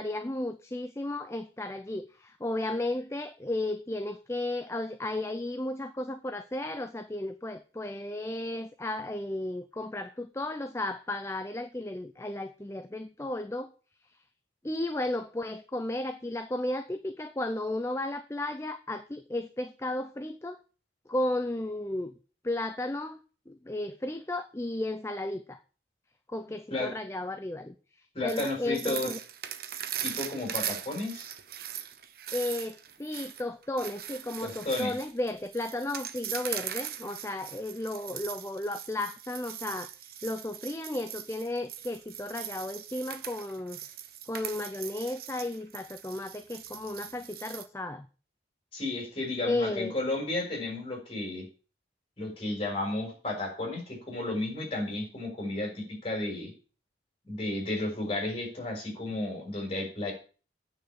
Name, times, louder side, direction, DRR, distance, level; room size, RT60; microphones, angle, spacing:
voice 1, 0.0-13.7 14.6-20.6 21.1-22.1 22.4-23.2 23.5-25.6 26.3-27.7 28.2-29.2 32.3-39.9 40.2-43.8 44.3-48.1 49.4-50.0, left 1 dB, 15° left, 8 dB, 0.5 m, -34 dB
voice 2, 28.1-29.1 30.0-31.2 34.4-34.9 48.7-51.5 52.2-56.5 57.2-60.1, left 2 dB, 30° left, 1 dB, 5.7 m, -33 dB
sound 1, 28.3-47.7, right 10 dB, 50° right, 0.9 m, -40 dB
9.0 x 6.6 x 8.1 m, 0.37 s
head